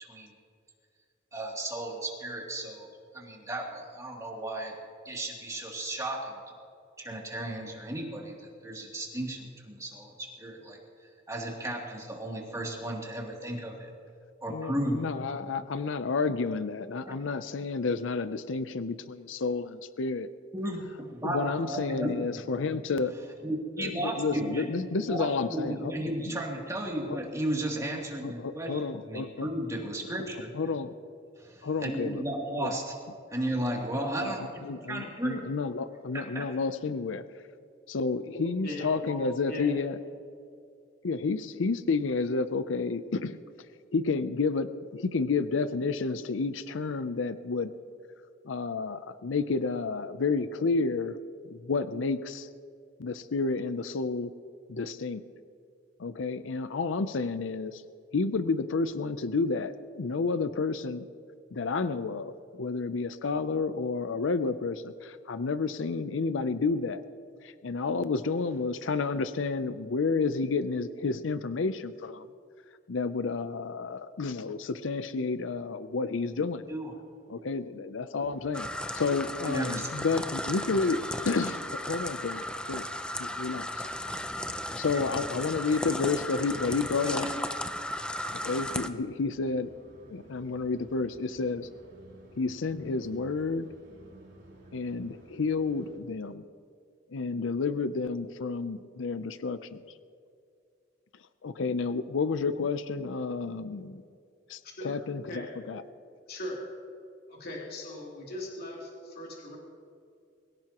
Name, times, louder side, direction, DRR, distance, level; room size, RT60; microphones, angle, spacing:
voice 1, 1.3-2.9 3.1-4.7 5.0-6.3 7.0-10.8 11.3-13.9 14.4-15.0 15.5-15.6 17.1-17.2 20.5-22.4 23.4-24.7 25.0-28.8 29.1-30.5 31.4-33.0 33.3-34.6 34.9-35.5 36.3-36.4 68.1-68.3 76.7-76.9 79.5-79.9 84.1-84.5 84.9-85.0 87.2-87.4, right 1 dB, 15° right, -2 dB, 2.8 m, -34 dB
voice 2, 14.5-20.3 21.2-23.1 23.8-26.4 28.2-29.5 30.5-30.9 31.6-32.2 32.6-32.7 33.9-37.2 37.9-40.0 41.0-43.4 43.9-47.7 48.4-51.2 51.4-52.5 53.0-54.3 54.7-55.2 56.0-57.8 58.1-61.0 61.5-67.0 67.4-72.3 72.9-76.6 77.3-78.7 78.9-82.8 83.2-83.7 84.8-87.3 88.3-89.7 90.1-91.7 92.4-93.7 94.7-96.4 97.1-99.8 101.4-104.0 104.5-105.8, left 4 dB, 85° left, 12 dB, 0.6 m, -30 dB
voice 3, 38.3-39.2 39.5-39.7 104.8-104.9 105.3-105.5 106.3-106.6 107.3-109.6, left 1 dB, 55° left, -4 dB, 3.0 m, -39 dB
ambi House of Blues on wall, 78.2-96.0, right 1 dB, 65° right, 3.8 m, -54 dB
sound 1, 78.5-88.9, left 1 dB, 5° left, 0.6 m, -35 dB
23.5 x 17.0 x 3.0 m, 2.4 s
head